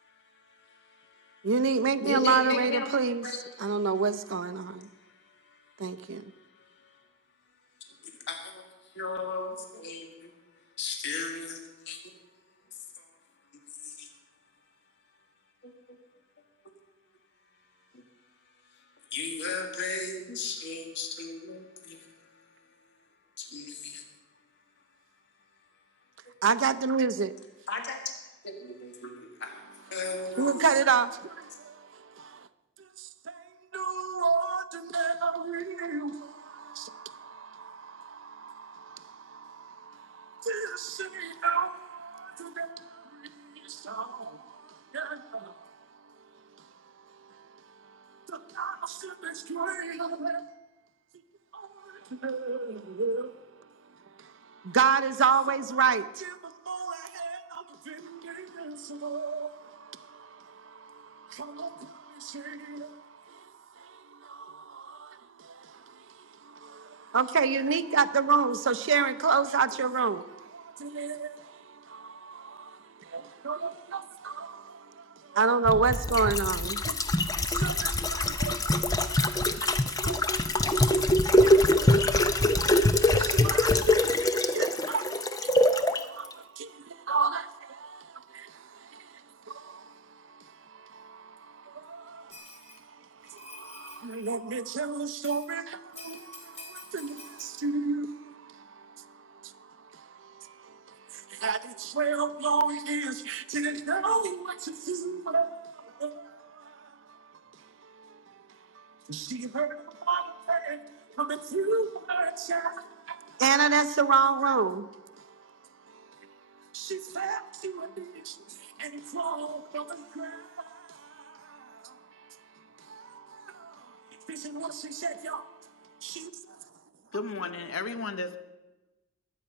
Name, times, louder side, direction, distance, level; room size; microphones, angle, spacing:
voice 1, 0.0-1.5 2.0-4.0 4.6-7.1 7.8-12.4 12.7-13.1 13.5-14.2 15.6-16.0 17.9-18.0 18.6-23.0 23.4-24.1 26.2-26.3 27.7-30.8, left 3 dB, 60° left, 1.8 m, -37 dB
voice 2, 1.4-3.2 3.6-4.9 5.8-6.2 26.4-27.3 30.4-31.9 32.2-32.4 33.0-33.4 33.7-44.6 44.9-45.5 48.3-50.4 51.5-53.3 54.6-63.4 63.8-65.8 66.4-78.6 79.0-80.4 80.7-84.2 84.5-89.1 89.5-89.9 90.8-92.3 93.3-98.5 99.0-99.1 99.4-99.5 99.9-100.7 101.1-106.9 109.1-110.8 111.2-114.9 116.7-122.0 122.9-123.9 124.3-125.5 126.0-126.3, right 5 dB, 65° right, 0.6 m, -31 dB
sound 1, 75.7-86.0 86.3-86.4, left 1 dB, 20° left, 0.6 m, -24 dB
Bell, 92.3-92.8 93.2-94.3 95.2-95.5 95.9-97.6, left 3 dB, 35° left, 3.3 m, -48 dB
voice 3, 127.1-128.4, left 3 dB, 90° left, 0.8 m, -34 dB
21.0 x 9.0 x 5.6 m
head